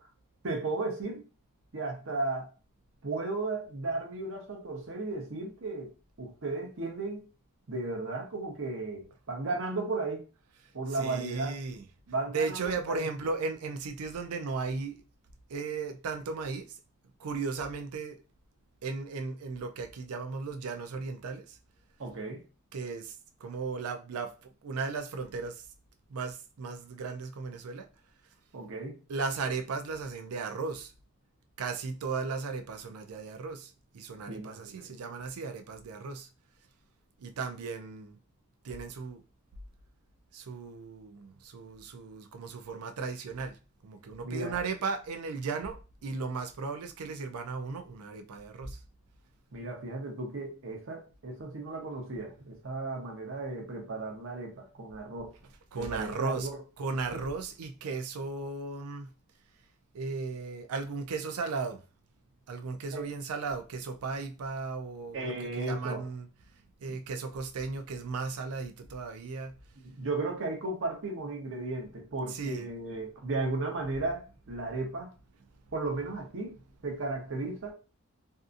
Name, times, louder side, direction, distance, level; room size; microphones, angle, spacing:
voice 1, 0.4-1.2 1.7-2.5 3.0-5.9 6.2-7.3 7.7-10.2 10.7-11.6 12.1-13.1 22.0-22.4 28.5-29.0 34.3-35.0 44.2-44.6 49.5-55.3 55.7-56.6 57.1-57.2 62.9-63.1 65.1-66.1 69.8-74.2 74.5-75.1 75.7-76.6 76.8-77.7, right 3 dB, 60° right, 0.8 m, -35 dB
voice 2, 10.9-11.9 12.3-15.0 15.5-16.6 17.2-18.2 18.8-21.6 22.7-23.1 23.4-24.3 24.6-25.6 26.1-27.9 29.1-30.9 31.6-36.3 37.2-38.2 38.6-39.2 40.3-43.6 43.8-48.8 55.7-56.5 56.8-59.1 59.9-61.8 62.5-66.3 66.8-69.5 72.3-72.7, right 4 dB, 90° right, 0.4 m, -36 dB
2.7 x 2.4 x 2.5 m
head